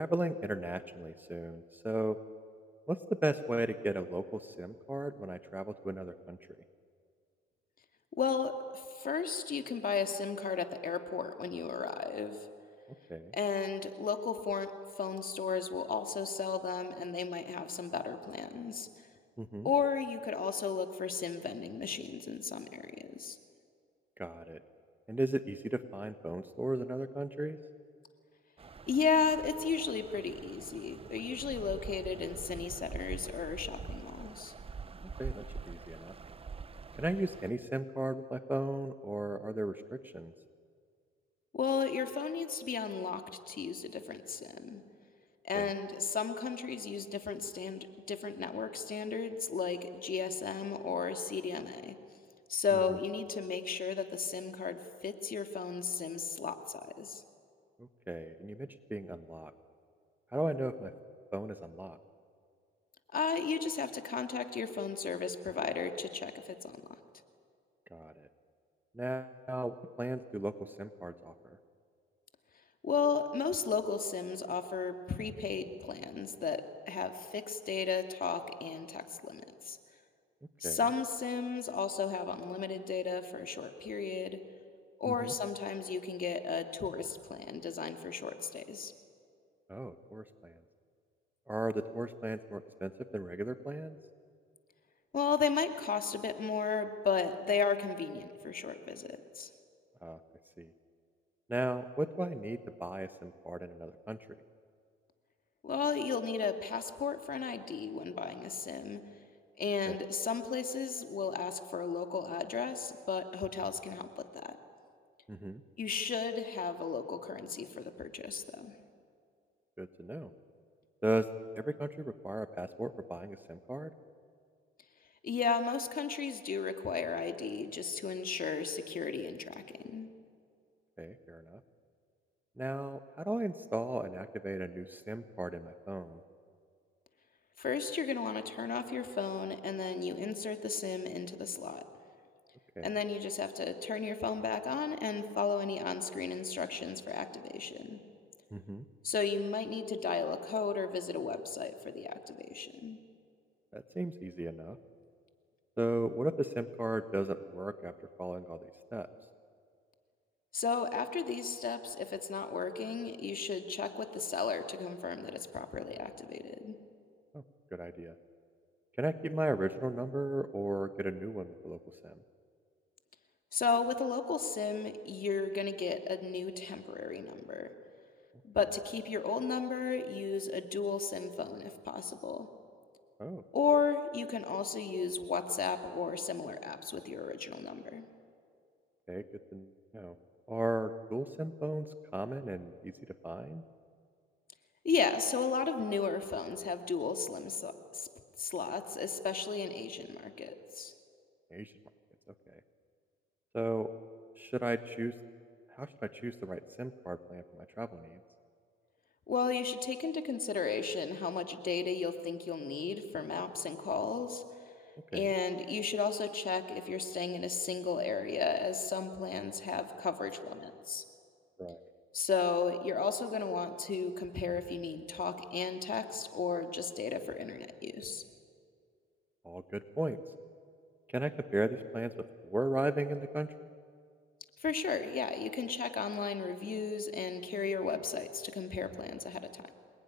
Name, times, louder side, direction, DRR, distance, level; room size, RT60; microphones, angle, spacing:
voice 1, 0.0-2.2 2.9-6.4 13.1-13.3 19.4-19.7 24.2-24.6 25.1-27.6 35.2-36.1 37.0-40.3 45.5-45.7 52.9-53.0 57.8-59.5 60.3-60.9 61.3-62.0 67.9-68.3 68.9-71.6 80.6-80.8 85.1-85.3 89.7-90.6 91.5-94.0 100.0-100.2 100.6-100.7 101.5-104.2 109.9-110.0 115.3-115.6 119.8-120.3 121.0-121.3 121.6-123.9 131.0-131.6 132.6-136.2 142.8-142.9 148.5-148.8 153.7-154.8 155.8-157.9 158.2-158.6 158.9-159.1 167.3-167.4 167.7-168.1 169.0-172.2 183.2-183.4 189.1-189.2 189.5-190.2 190.5-192.9 193.2-193.6 201.5-201.7 202.5-202.6 203.5-203.9 204.4-205.1 205.7-208.2 215.1-215.3 221.6-221.8 229.4-230.2 231.1-232.1 232.4-233.5, right 1 dB, 10° right, 9 dB, 1.2 m, -36 dB
voice 2, 8.1-12.4 13.3-14.7 15.0-18.9 19.6-23.4 28.9-34.5 41.5-44.8 45.4-52.0 52.5-56.6 57.0-57.2 63.1-66.8 72.8-79.8 80.6-84.4 85.0-88.9 95.1-99.5 105.6-109.0 109.6-114.6 115.8-118.8 125.2-129.5 129.8-130.1 137.6-141.8 142.8-148.0 149.0-153.0 160.5-166.8 173.5-177.7 178.4-182.5 183.5-188.1 194.8-198.1 198.4-200.9 209.3-214.4 215.1-221.0 222.1-228.2 234.6-239.7, left 5 dB, 45° left, 6 dB, 2.4 m, -34 dB
sound 1, 28.6-37.5, right 5 dB, 30° right, 0.9 m, -45 dB
27.5 x 21.5 x 10.0 m, 2.2 s
cardioid pair, 90°, 20 cm